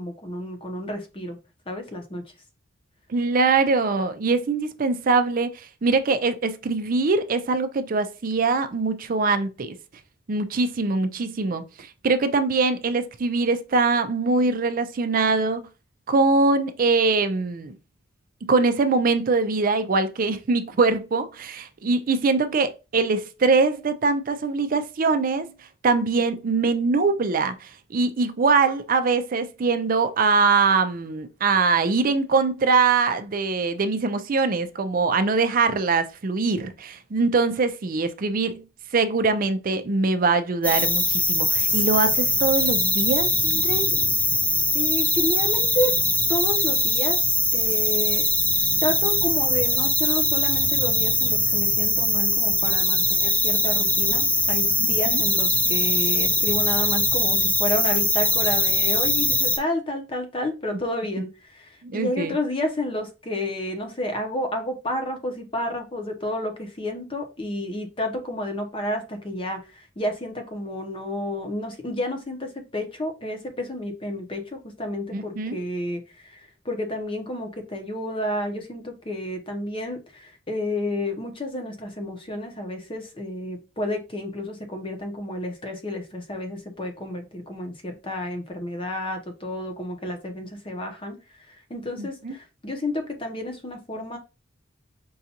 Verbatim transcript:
como con un, con un respiro, ¿sabes? Las noches. Claro, y es indispensable. Mira que e- escribir es algo que yo hacía mucho antes, muchísimo, muchísimo. Creo que también el escribir está muy relacionado con, em, con ese momento de vida, igual que mi cuerpo, y, y siento que el estrés de tantas obligaciones también me nubla. Y igual a veces tiendo a, mm, a ir en contra de, de mis emociones, como a no dejarlas fluir. Entonces sí, escribir seguramente me va a ayudar muchísimo. ¿Y lo haces todos los días, Mildred? Eh, generalmente todos los días eh, trato como de no hacerlo solamente los días en los que me siento mal como para mantener cierta rutina. Hay días en los que escribo nada más como si fuera una bitácora de oye, dice tal, tal, tal, tal, pero todo bien. Y hay Ok. otros días en los que, no sé, hago, hago párrafos y párrafos de todo lo que siento y, y trato como de no parar hasta que ya, ya sienta como no, no, si- ya no sienta ese pecho, ese peso en mi, en mi pecho, justamente Ujú. porque, porque también como que te ayuda. Yo siento que también eh, muchas de nuestras emociones a veces eh, puede que incluso se conviertan como el estrés y el estrés a veces se puede convertir como en cierta enfermedad o todo, como que las defensas se bajan. Entonces, Ujú. yo siento que también es una forma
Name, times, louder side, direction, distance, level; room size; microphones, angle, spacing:
voice 1, 0.0-1.4 1.7-2.2 44.7-46.0 46.3-47.2 47.5-91.2 91.5-94.2, left 1 dB, 25° left, 0.8 m, -30 dB
voice 2, 3.1-9.8 10.3-15.7 16.1-17.7 18.4-25.5 25.8-38.7 38.9-43.9 55.1-55.2 61.8-62.3 75.1-75.6 92.0-92.4, right 4 dB, 45° right, 0.4 m, -23 dB
sound 1, 40.6-59.6, left 2 dB, 10° left, 0.5 m, -21 dB
5.4 x 2.5 x 2.8 m
head